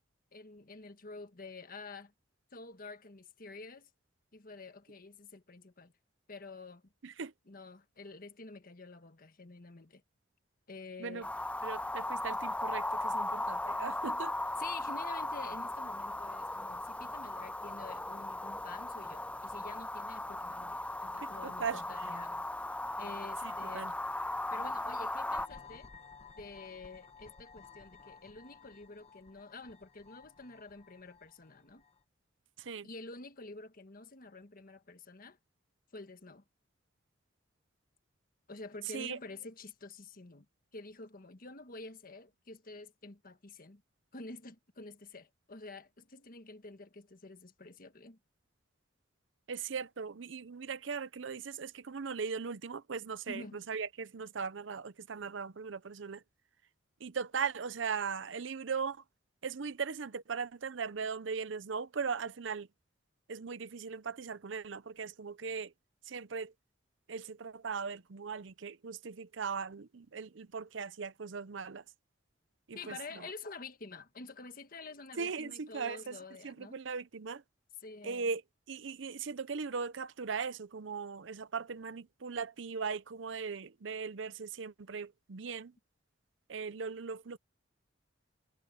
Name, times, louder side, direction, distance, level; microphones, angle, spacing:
voice 1, 0.3-2.1 2.5-3.9 4.3-5.9 6.3-6.8 7.5-10.0 10.7-11.3 14.6-22.5 23.0-23.9 24.5-25.9 26.4-31.8 32.8-35.4 35.9-36.4 38.5-40.5 40.7-43.8 44.1-48.2 53.3-53.6 72.7-76.8 77.8-78.3, left 3 dB, 50° left, 1.5 m, -48 dB
sound 1, 11.2-25.5, left 2 dB, 5° left, 0.6 m, -37 dB
voice 2, 11.6-14.3 21.2-21.8 23.4-23.9 32.6-32.9 38.9-39.2 49.5-56.2 57.0-59.0 59.4-62.7 63.3-65.7 66.1-66.5 67.1-71.8 72.7-73.3 75.2-76.2 76.4-77.4 78.0-78.4 78.7-85.7 86.5-87.4, right 5 dB, 70° right, 0.7 m, -39 dB
sound 2, 25.3-32.0, left 5 dB, 30° left, 1.5 m, -56 dB
head